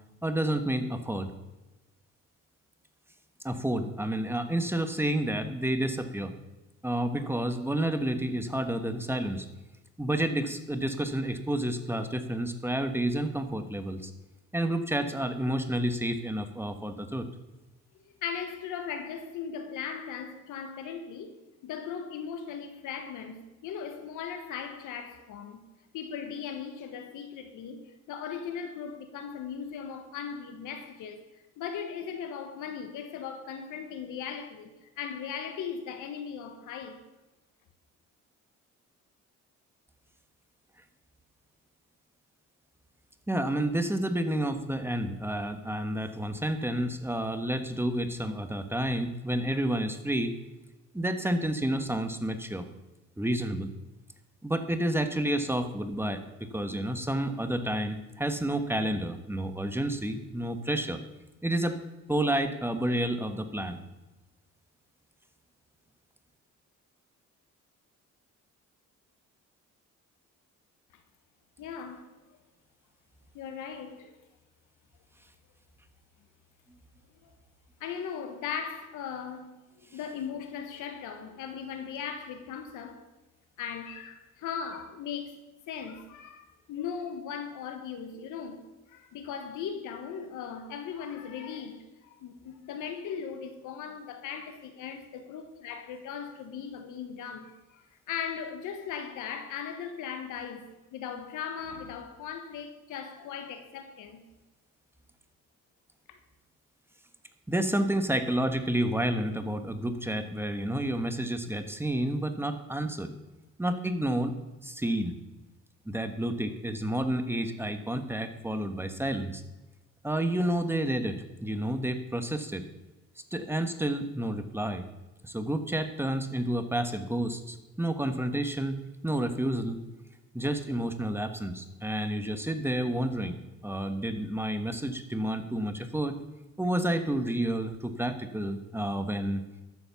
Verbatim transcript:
uh, doesn't mean afford. Afford. I mean, uh, instead of saying that, they disappear uh, because vulnerability is harder than silence. Budget dis- uh, discussion exposes class difference, priorities, and comfort levels, and group chats are emotionally safe enough uh, for the truth. And instead of adjusting the plan trans- transparently, the group emotionally fragments. You know, smaller side chats form. People D M each other secretly. The original group becomes a museum of unread messages. Budget isn't about money, it's about confronting reality. And reality is the enemy of hype. Yeah, I mean, this is the beginning of the end, uh, and that one sentence, uh, let's do it some other time when everyone is free, that sentence, you know, sounds mature, reasonable. But it is actually a soft goodbye because, you know, some other time has no calendar, no urgency, no pressure. It is a polite uh, burial of the plan. Yeah, you're right. And you know, that's uh, the emotional shutdown. Everyone reacts with thumbs up and huh makes sense. No one argues, you know, because deep down uh, everyone is relieved. The mental load is gone, the fantasy ends, the group chat returns to being a beam dump. And just like that, another plan dies without drama, without conflict, just quiet acceptance. There's something psychologically violent about a group chat where you know your messages get seen but not answered, not ignored, seen. That blue tick is modern age eye contact followed by silence. Uh, you know they read it, you know they processed it, st- and still no reply. So group chat turns into a passive ghost. No confrontation, no refusal, just emotional absence. And you just sit there wondering, uh, did my message demand too much effort? Or was I too real, too practical uh, when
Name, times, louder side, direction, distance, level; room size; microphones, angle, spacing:
voice 1, 0.2-1.3 3.4-6.3 6.8-9.5 10.0-14.1 14.5-17.3 43.3-50.3 50.9-52.7 53.2-53.7 54.4-61.0 61.4-61.8 62.1-63.8 107.5-113.1 113.6-114.3 114.6-115.1 115.9-119.4 120.0-122.6 123.3-124.9 125.2-129.8 130.3-133.4 133.6-136.2 136.6-139.6, right 1 dB, 10° right, 1.3 m, -30 dB
voice 2, 18.0-21.3 21.6-25.7 25.9-31.2 31.6-37.0 71.6-72.2 73.3-74.2 77.2-77.3 77.8-79.6 79.9-83.0 83.6-85.4 85.7-88.6 88.9-104.2 106.1-106.2, left 7 dB, 90° left, 1.4 m, -38 dB
12.5 x 7.2 x 7.0 m
cardioid pair, 90°, 30 cm